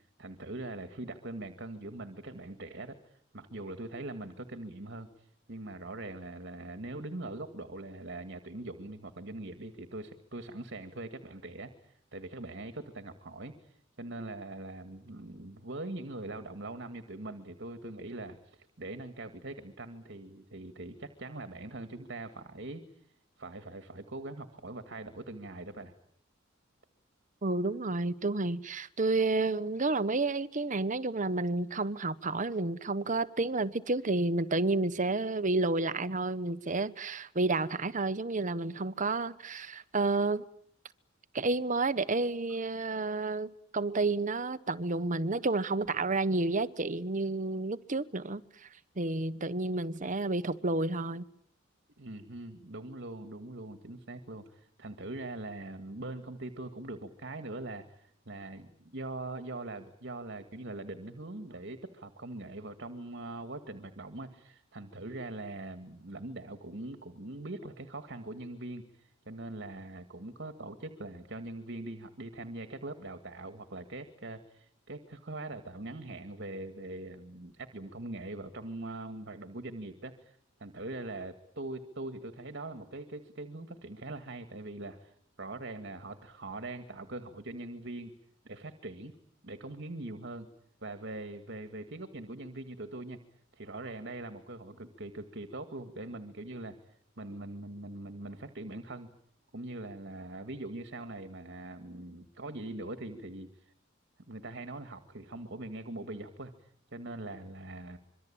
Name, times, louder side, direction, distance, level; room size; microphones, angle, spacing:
voice 1, 0.2-22.8 23.4-25.9 52.0-88.1 88.5-89.2 89.4-90.5 90.8-93.2 93.5-96.8 97.2-99.1 99.5-103.7 104.3-108.0, right 2 dB, 60° right, 2.0 m, -42 dB
voice 2, 27.4-40.4 41.3-48.4 49.0-51.2, right 3 dB, 40° right, 1.2 m, -30 dB
26.0 x 24.0 x 8.8 m
head